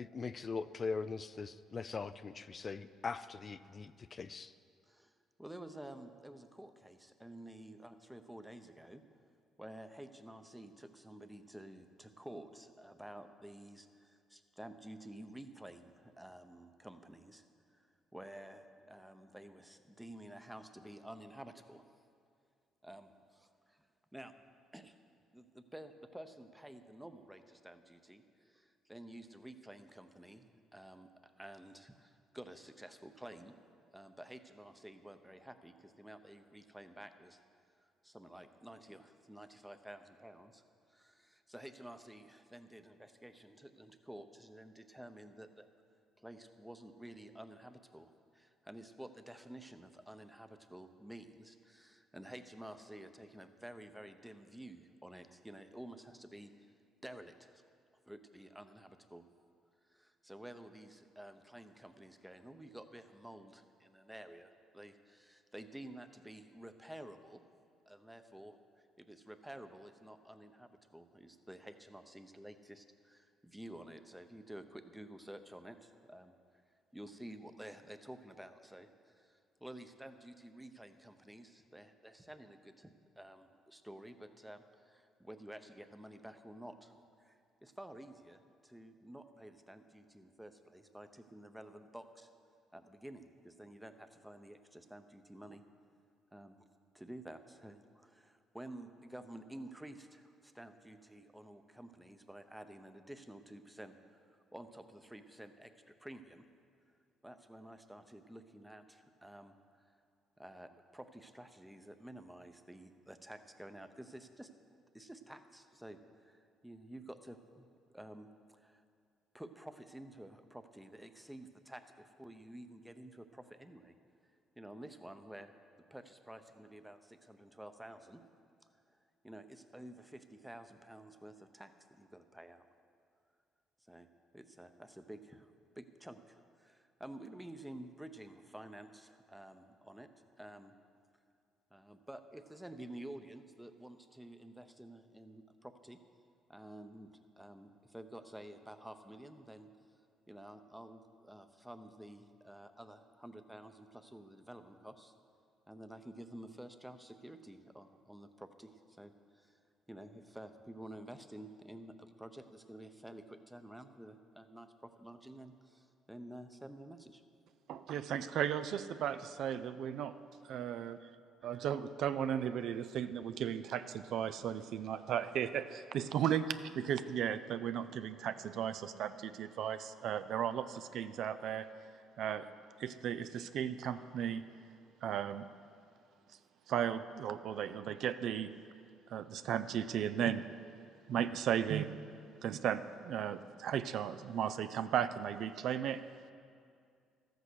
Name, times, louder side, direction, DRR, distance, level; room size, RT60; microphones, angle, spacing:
voice 1, 0.0-4.5, left 4 dB, 35° left, 13 dB, 0.3 m, -41 dB
voice 2, 4.8-5.1 5.4-9.0 9.6-17.5 17.7-17.9 18.1-21.8 22.8-23.9 24.1-24.3 24.7-24.9 25.3-33.5 33.9-37.4 37.8-40.6 40.9-45.7 46.2-56.7 57.0-57.6 58.1-59.3 59.9-67.4 67.9-68.6 69.0-76.3 76.9-92.3 92.7-95.6 96.3-96.6 96.9-104.0 104.3-105.7 106.0-106.5 107.2-109.9 110.4-114.5 114.9-117.7 117.9-118.8 119.3-123.9 124.6-125.5 125.9-128.2 128.6-129.0 129.2-132.7 133.9-134.1 134.3-140.1 140.4-140.7 141.7-146.0 146.5-149.7 150.3-155.1 155.7-159.6 159.9-167.2 171.4-171.7, right 1 dB, 5° right, 8 dB, 0.7 m, -52 dB
voice 3, 167.7-170.1 170.4-171.0 171.4-176.4 176.8-181.7 182.2-182.5 182.8-184.4 185.0-185.4 186.7-188.5 189.1-190.4 191.1-191.9 192.4-196.0, right 9 dB, 70° right, 11 dB, 0.5 m, -35 dB
13.0 x 8.2 x 6.3 m, 2.3 s
cardioid pair, 105°, 0 cm